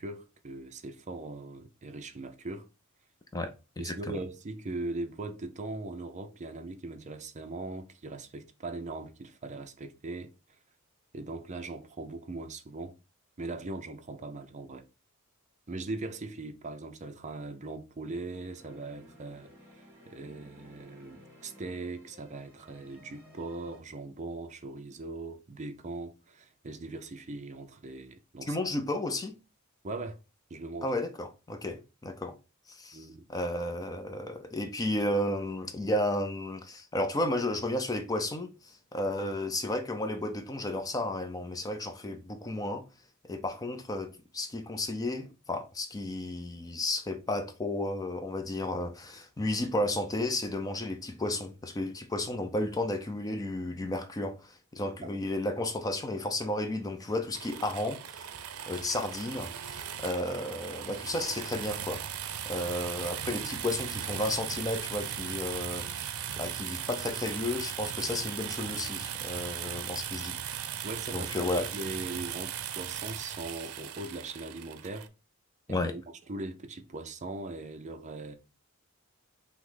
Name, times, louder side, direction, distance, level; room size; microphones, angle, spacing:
voice 1, 0.0-2.7 3.8-10.3 11.1-12.9 13.4-14.8 15.7-28.6 29.8-30.2 30.5-30.9 32.9-33.3 39.2-39.3 70.8-75.1 75.7-76.0 76.3-78.4, right 2 dB, 35° right, 0.5 m, -40 dB
voice 2, 3.3-4.0 28.5-29.4 30.8-32.4 32.7-42.9 43.2-58.3 58.7-62.0 62.5-66.1 66.4-70.4 71.1-71.7 75.7-75.9, left 1 dB, 15° left, 0.4 m, -33 dB
sound 1, 18.0-23.8, equal, 10° right, 2.3 m, -56 dB
sound 2, 57.3-75.1, right 9 dB, 80° right, 0.5 m, -38 dB
5.9 x 2.1 x 3.8 m
head